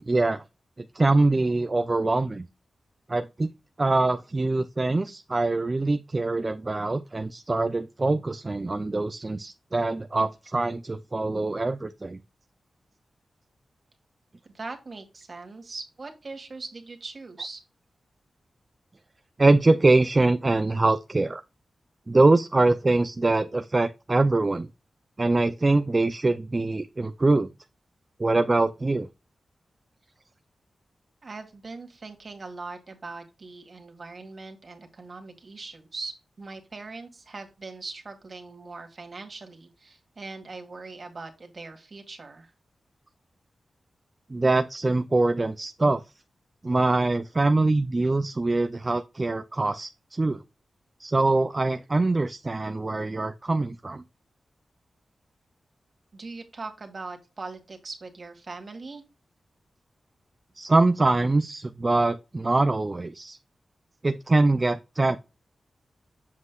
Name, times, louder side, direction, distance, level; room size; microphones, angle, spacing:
voice 1, 0.1-0.4 0.8-2.4 3.1-3.5 3.8-12.2 19.4-21.4 22.1-24.7 25.2-27.5 28.2-29.1 44.3-46.0 46.6-50.4 51.0-54.0 60.6-63.4 64.0-65.2, right 2 dB, 30° right, 0.4 m, -23 dB
voice 2, 14.5-17.6 31.2-42.5 56.1-59.0, right 3 dB, 50° right, 1.8 m, -41 dB
7.5 x 6.1 x 2.3 m
wide cardioid pair, 80°, 0 cm